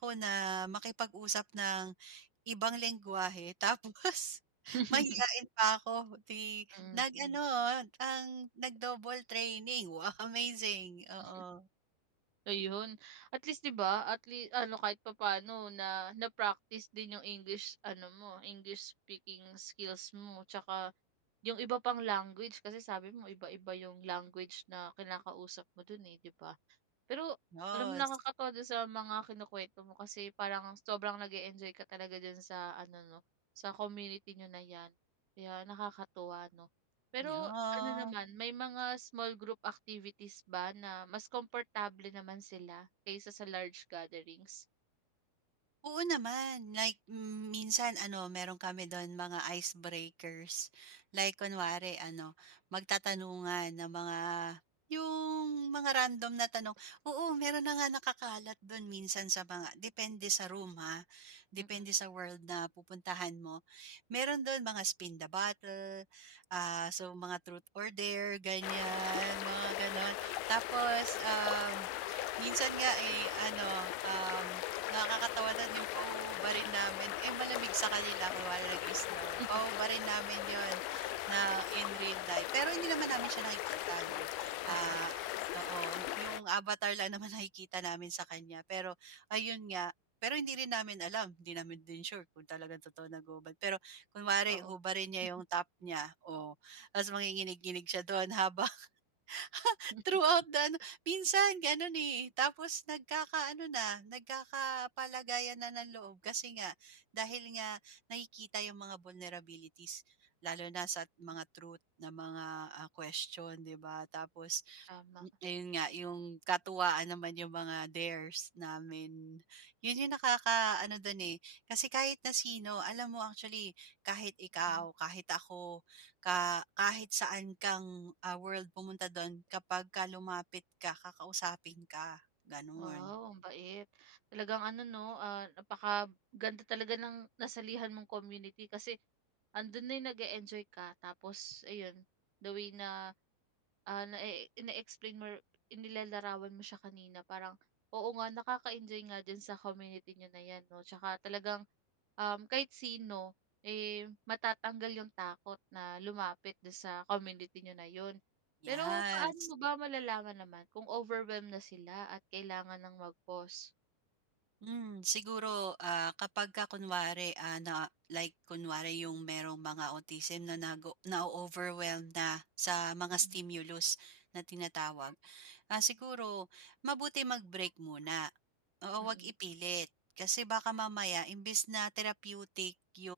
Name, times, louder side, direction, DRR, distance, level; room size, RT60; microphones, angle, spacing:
voice 1, 0.0-4.4 4.6-11.7 27.5-28.0 37.3-38.2 45.8-54.6 54.9-74.6 74.9-89.9 90.2-98.9 99.3-110.0 110.4-114.9 115.2-132.2 132.5-133.1 158.6-159.3 164.6-178.3 178.8-179.9 180.2-183.1, right 6 dB, 25° right, 3.5 m, -38 dB
voice 2, 4.7-5.2 6.7-7.0 11.2-11.4 12.5-20.9 21.4-26.6 27.1-27.4 27.7-33.2 33.6-34.9 35.4-36.7 37.1-44.6 61.6-61.8 79.4-79.5 84.7-85.0 94.5-94.7 114.9-115.3 124.7-124.8 132.8-139.0 139.5-142.0 142.4-143.1 143.9-145.4 145.7-147.6 147.9-151.7 152.2-153.3 153.6-158.2 158.7-163.7 173.2-173.4 179.0-179.3, right 9 dB, 75° right, 5.5 m, -41 dB
sound 1, 68.6-86.4, left 15 dB, 80° left, 3.5 m, -39 dB
open air
omnidirectional pair, 5.2 m